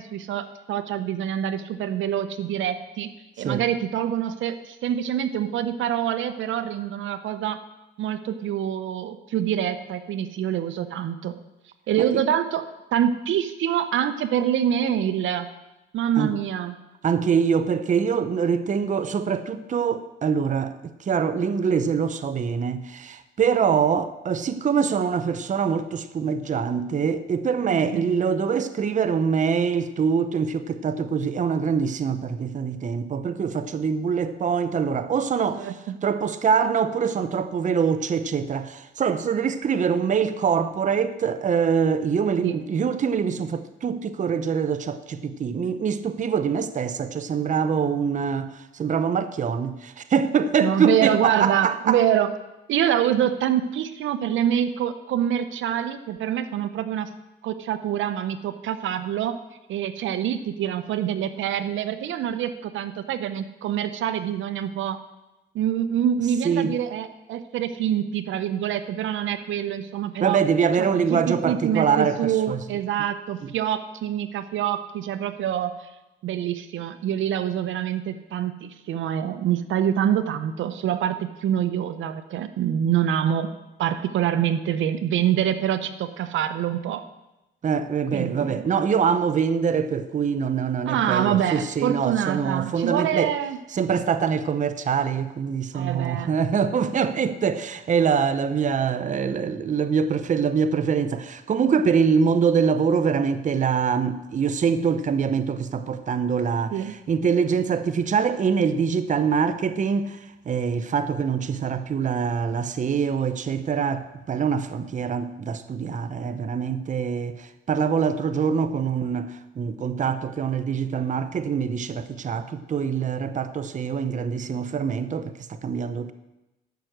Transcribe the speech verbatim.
sui so social bisogna andare super veloci, diretti e Sì. magari ti tolgono se semplicemente un po' di parole, però rendono la cosa molto più più diretta e quindi sì, io le uso tanto. E le Eh, uso i tanto tantissimo anche per le email. Mamma an mia. Anche io, perché io ritengo soprattutto, allora, è chiaro, l'inglese lo so bene, però eh, siccome sono una persona molto spumeggiante, e per me Sì, il dover scrivere un mail tutto infiocchettato così è una grandissima perdita di tempo, perché io faccio dei bullet point, allora, o sono certo. troppo scarna oppure sono troppo veloce, eccetera. Sai, se devi scrivere un mail corporate, eh, io me li- Sì, gli ultimi li mi sono fatti tutti correggere da ChatGPT. Mi, mi stupivo di me stessa, cioè sembravo un, sembravo Marchionne. Per no, vero, cui... guarda, vero. Io la uso tantissimo per le mail co- commerciali, che per me sono proprio una scocciatura, ma mi tocca farlo. E cioè lì ti tirano fuori delle perle, perché io non riesco tanto, sai che nel commerciale bisogna un po', m- m- mi viene da Sì, dire eh, essere finti, tra virgolette, però non è quello, insomma, però vabbè, devi avere un linguaggio ChatGPT ti mette particolare su, persuasivo. esatto, fiocchi, mica fiocchi, cioè proprio bellissimo. Io lì la uso veramente tantissimo e mi sta aiutando tanto sulla parte più noiosa perché mm, non amo particolarmente ven- vendere, però ci tocca farlo un po'. Eh, eh, beh, Quindi, vabbè, no, io amo vendere, per cui non, non- non è ah, quello. Sì, vabbè, sì, no, sono fortunata. Ci fondamentalmente vuole... sempre stata nel commerciale, io quindi Eh sono beh, ovviamente è la, la mia, è la, la mia prefer- la mia preferenza. Comunque per il mondo del lavoro veramente la, io sento il cambiamento che sta portando la sì, intelligenza artificiale e nel digital marketing. Eh, il fatto che non ci sarà più la, la S E O, eccetera, quella è una frontiera da studiare, eh, veramente. Parlavo l'altro giorno con un, un contatto che ho nel digital marketing, mi diceva che c'ha tutto il reparto S E O in grandissimo fermento perché sta cambiando tutto.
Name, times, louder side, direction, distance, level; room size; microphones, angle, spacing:
voice 1, 0.0-3.1 3.4-7.6 8.0-11.3 11.9-12.6 12.9-15.5 15.9-16.8 27.6-28.0 35.5-36.0 42.4-42.6 50.6-52.3 52.7-57.1 57.4-59.3 59.7-65.0 65.5-70.4 70.8-75.9 76.2-81.2 81.4-83.5 83.8-87.0 88.1-88.6 90.9-93.6 95.7-96.3 106.7-106.9, right 10 dB, 75° right, 0.8 m, -25 dB
voice 2, 17.0-52.0 66.4-66.7 70.2-72.6 87.6-93.3 93.7-126.1, right 6 dB, 40° right, 0.7 m, -24 dB
12.0 x 6.1 x 7.9 m
cardioid pair, 90°, 20 cm